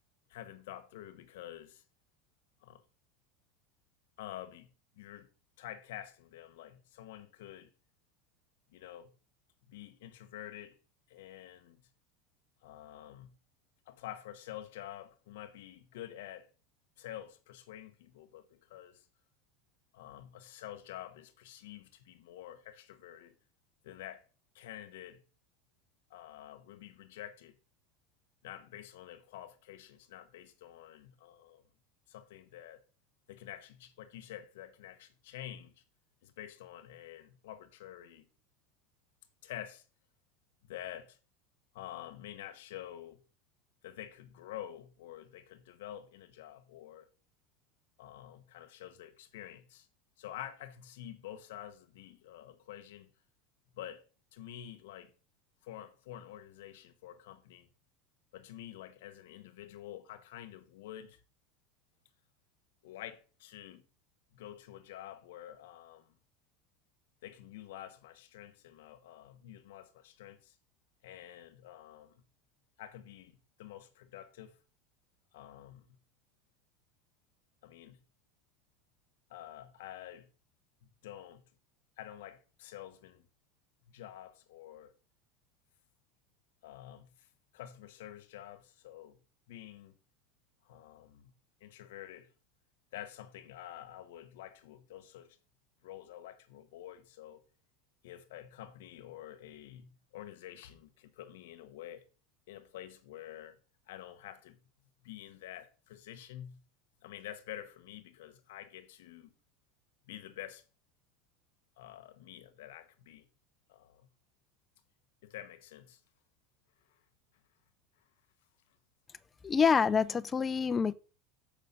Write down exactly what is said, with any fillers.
haven't thought through because uh, uh, be- you're typecasting them. Like someone could, you know, be introverted and um, apply for a sales job who might be good at sales, persuading people, but because um, a sales job is perceived to be more extroverted, then that candidate uh, will be rejected, not based on their qualifications, not based on um, something that they can actually, ch- like you said, that can actually change. It's based on an arbitrary test that um, may not show that they could grow or they could develop in a job or um, kind of shows their experience. So I, I can see both sides of the uh, equation, but to me, like for for an organization, for a company, but to me, like as an individual, I kind of would like to go to a job where um, they can utilize my strengths and my uh, utilize my strengths, and um, I can be the most productive. Um, I mean, uh, I don't I don't like salesman jobs or um, customer service jobs. So being um, introverted, that's something I, I would like to those such roles I would like to avoid. So if a company or a organization can put me in a way in a place where I don't have to be in that position, I mean that's better for me because I get to be the best uh, me that I could be, um, if that makes sense. Yeah, that totally make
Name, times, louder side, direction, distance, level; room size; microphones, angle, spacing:
voice 1, 0.3-1.8 2.6-2.8 4.2-5.3 5.6-7.7 8.7-9.1 9.7-10.8 11.1-11.8 12.6-13.3 13.9-16.5 17.0-19.1 19.9-23.3 23.8-24.3 24.5-25.2 26.1-27.6 28.4-31.6 32.1-32.8 33.3-35.8 36.2-38.3 39.4-39.8 40.6-41.2 41.7-43.2 43.8-47.1 48.0-49.9 50.2-53.1 53.7-54.0 54.3-55.1 55.6-57.7 58.3-61.2 62.8-63.8 64.3-66.2 67.2-70.6 71.0-72.2 72.8-74.6 75.3-76.0 77.6-78.0 79.3-80.3 80.8-81.4 82.0-83.3 83.9-84.9 86.6-87.3 87.5-89.2 89.5-90.0 90.6-91.3 91.6-92.3 92.9-95.4 95.8-97.4 98.0-102.0 102.5-103.6 103.9-104.6 105.0-106.6 107.0-109.3 110.1-110.6 111.8-113.3 113.7-114.1 115.2-116.0 116.9-117.0 118.0-118.1, left 12 dB, 85° left, 1.1 m, -48 dB
voice 2, 119.4-120.9, left 6 dB, 15° left, 0.4 m, -27 dB
7.2 x 5.1 x 5.3 m
supercardioid pair, 165°, 0 cm